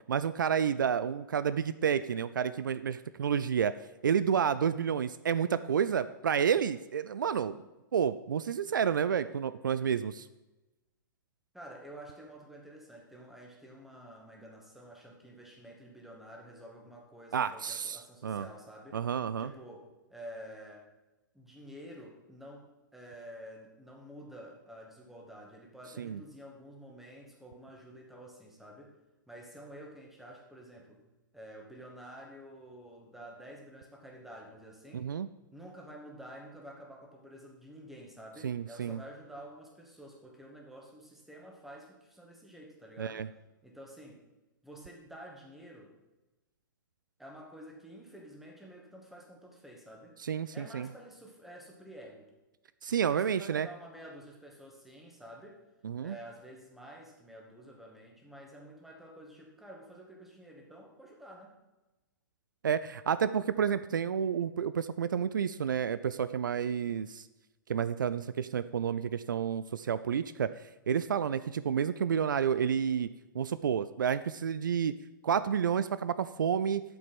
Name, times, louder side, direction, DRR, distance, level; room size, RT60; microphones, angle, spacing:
voice 1, 0.1-3.7 4.0-7.6 7.9-10.3 17.3-18.5 18.9-19.5 26.0-26.2 34.9-35.3 38.4-39.0 43.0-43.3 50.2-50.9 52.8-53.7 55.8-56.1 62.6-67.3 67.7-70.5 70.9-74.9 75.2-76.8, right 7 dB, 70° right, 15 dB, 0.4 m, -30 dB
voice 2, 11.5-19.0 19.4-20.9 21.3-22.7 22.9-29.0 29.3-31.0 31.3-35.1 35.5-43.3 43.6-44.2 44.6-45.9 47.2-50.2 50.5-52.3 53.1-55.6 56.0-61.5, equal, ahead, 0 dB, 2.0 m, -50 dB
8.7 x 7.8 x 6.0 m, 1.1 s
figure-of-eight pair, 115°, 11 cm